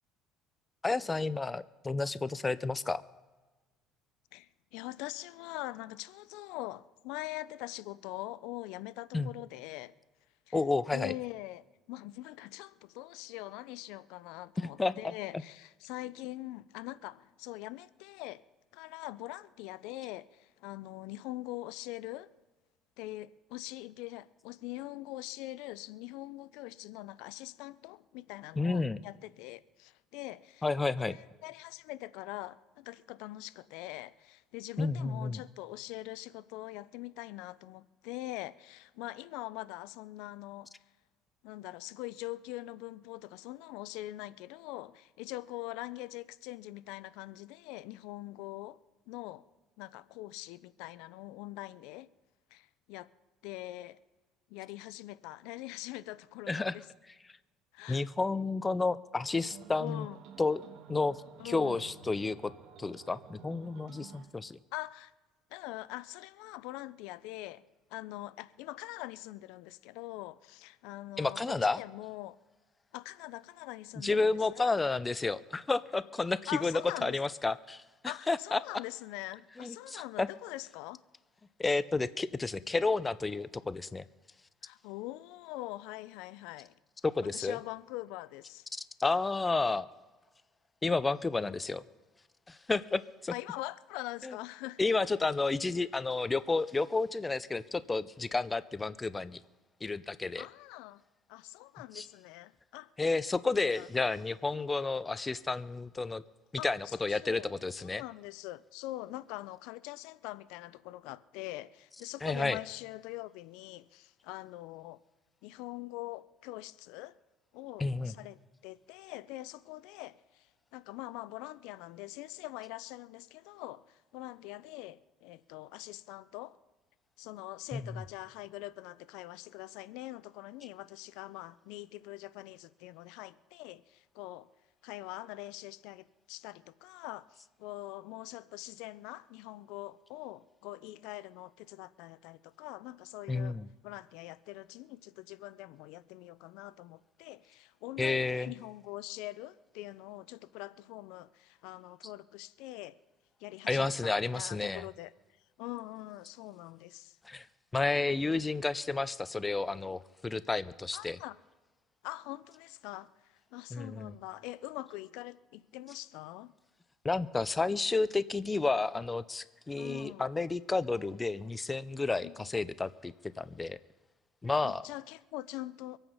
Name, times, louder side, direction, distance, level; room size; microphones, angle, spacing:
voice 1, 0.8-3.0 9.1-9.3 10.5-11.1 14.6-15.0 15.3-15.4 28.6-29.0 30.6-31.2 34.8-35.4 56.5-56.8 57.9-60.1 60.4-60.6 60.9-61.2 61.4-62.5 62.8-64.6 71.2-71.8 74.0-78.6 79.6-80.3 81.6-84.0 87.0-87.6 88.7-89.9 90.8-91.8 92.5-93.3 94.2-94.4 94.8-99.4 99.8-100.5 101.9-102.1 103.0-106.2 106.6-108.0 112.2-112.6 117.8-118.1 127.7-128.0 143.3-143.7 148.0-148.5 153.7-154.9 157.2-157.5 157.7-161.2 163.7-164.2 167.0-173.8 174.4-174.9, left 3 dB, 15° left, 0.5 m, -31 dB
voice 2, 4.3-9.9 10.5-10.6 10.9-18.4 18.7-22.3 23.0-30.7 31.0-40.7 41.4-48.8 49.1-49.4 49.8-52.1 52.5-53.1 53.4-54.0 54.5-56.9 57.7-58.1 59.8-60.2 61.4-61.9 64.7-65.1 65.5-67.6 67.9-72.4 72.9-74.7 76.5-77.2 78.1-81.0 84.6-86.7 87.3-88.7 93.3-94.8 100.4-101.0 101.3-102.9 103.8-103.9 106.6-107.5 107.7-115.0 115.4-117.2 117.5-120.5 120.7-126.6 127.2-134.5 134.8-143.6 143.8-153.0 153.4-155.1 155.6-157.2 160.9-161.4 162.0-163.1 163.5-166.5 169.8-170.2 172.2-172.5 174.6-176.0, left 18 dB, 85° left, 0.5 m, -43 dB
sound 1, 59.2-64.2, right 7 dB, 70° right, 1.7 m, -52 dB
23.5 x 9.0 x 5.4 m
cardioid pair, 130°, 0 cm